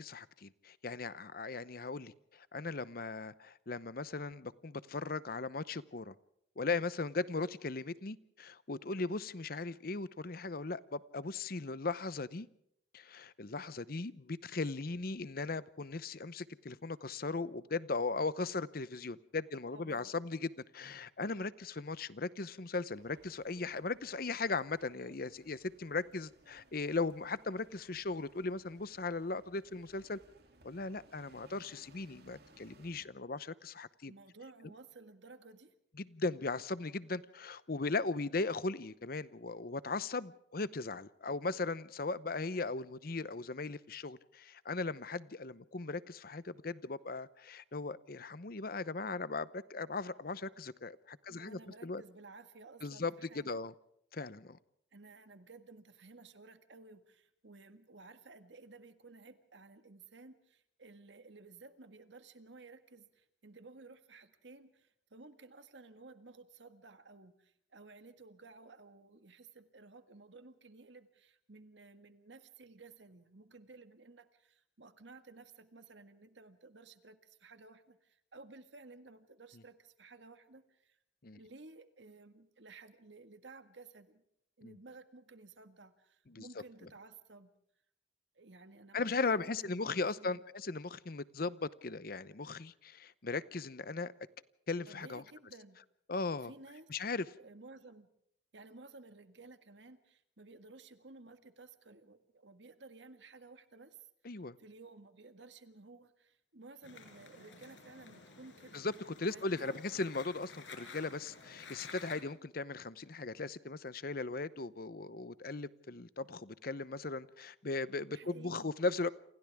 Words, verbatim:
بُصّي حاجتين، يعني ع يعني هاقول لِك، أنا لمّا لمّا مثلًا باكون باتفرّج على ماتش كورة والاقي مثلًا جات مراتي كلّمتني وتقول لي بُصّي مش عارف إيه وتورّيني حاجة أقول لأ، بابقى بُصّي اللحظة دي اللحظة دي بتخلّيني إن أنا باكون نِفْسي أمسك التليفون أكسّره وبجد أو أو أكسّر التلفزيون، بجد الموضوع ده آه. بيعصّبني جدًا. أنا مركّز في الماتش، مركّز في مسلسل، مركّز في أي ح مركّز في أي حاجة عامةً يا يا س يا ستّي مركّز آآ لو م حتى مركّز في الشغل تقول لي مثلًا بُص على اللقطة ديّة في المسلسل، أقول لها لأ، أنا ما أقدرش سيبيني، ما تكلمنيش، أنا ما باعرفش أركّز في حاجتين. الموضوع واصل للدرجة دي؟ جدًا، بيعصّبني جدًا وب لأ، وبيضايق خُلقي كمان و وباتعصّب وهي بتزعل، أو مثلًا سواء بقى هي أو المدير أو زمايلي في الشغل، أنا لمّا حد لمّا أكون مركّز في حاجة بجد بابقى اللي هو ارحموني بقى يا جماعة أنا ب برك أنا باعرف ما باعرفش أركّز في ك في كذا حاجة وأنا في نفس الوقت. باركّز بالعافية أصلًا في بالضبط كده حاجة. آه، فعلًا آه. أنا أنا بجد متفهمة شعورك أوي، و و وعارفة قد إيه ده بيكون عبء على الإنسان ال اللي بالذات ما بيقدرش إن هو يركّز انتباهه يروح في حاجتين، فممكن أصلًا إن هو دماغه تصدّع أو أو عينيه توجعه أو يحس بإرهاق، الموضوع ممكن يقلب من من نفسي لجسدي، يعني ممكن تقلب من إنك ما أقنعت نفسك مثلًا إن أنت ما بتقدرش تركّز في حاجة واحدة، أو بالفعل أنت ما بتقدرش إمم، تركّز في حاجة واحدة إمم، ليه آمم لحاج ل لتعب جسدي، إن إمم، دماغك ممكن يصدّع، بالضبط ممكن بقى. تتعصب، يعني أنا أنا مش عارف أنا متخيّلة باحس إن مخي الموضوع أصلًا باحس إن مخي متضبّط كده، يعني مخي مركّز إن أنا أتكلّم في حاجة طبيعي واحدة بس. جدًا، آه، وفي مش ناس عارف. آآ معظم يعني معظم الرجالة كمان ما بيقدروش يكونوا multi tasker، هو هو بيقدر يعمل حاجة واحدة بس أيوه. في اليوم، ما بيقدرش إن هو معظم ال الرجالة فعلًا بتكون كده، بالضبط، كنت لسه هاقول لِك أنا باحس إن عارف الموضوع ده أصلًا في الرجالة بس، الستات عادي ممكن تعمل خمسين حاجة، هتلاقي الست مثلًا شايلة الواد وب و وبتقلِّب في الطبخ وبتكلم مثلًا ب ب بتطبخ حقيقي. وفي نفس الوقت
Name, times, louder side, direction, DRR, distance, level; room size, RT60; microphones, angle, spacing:
voice 1, 0.0-6.1 6.6-12.5 12.9-30.2 30.6-34.1 36.0-52.0 52.8-53.7 54.1-54.6 81.2-81.4 84.6-84.8 86.3-86.5 88.9-94.1 94.7-95.2 96.1-96.5 96.9-97.3 104.2-104.6 108.7-108.9 109.2-119.1, left 3 dB, 55° left, 16 dB, 0.8 m, -38 dB
voice 2, 19.5-20.1 34.1-35.7 51.3-53.6 54.9-81.0 81.3-84.2 84.6-87.5 88.4-90.4 94.9-95.8 96.4-96.9 97.4-98.1 98.5-108.8 109.3-109.8 118.1-118.7, right 3 dB, 80° right, 9 dB, 1.8 m, -55 dB
sound 1, 22.9-33.1, right 2 dB, 60° right, 2.9 m, -64 dB
sound 2, 106.8-112.2, left 4 dB, 90° left, 6.0 m, -53 dB
29.0 x 27.0 x 3.6 m, 0.74 s
head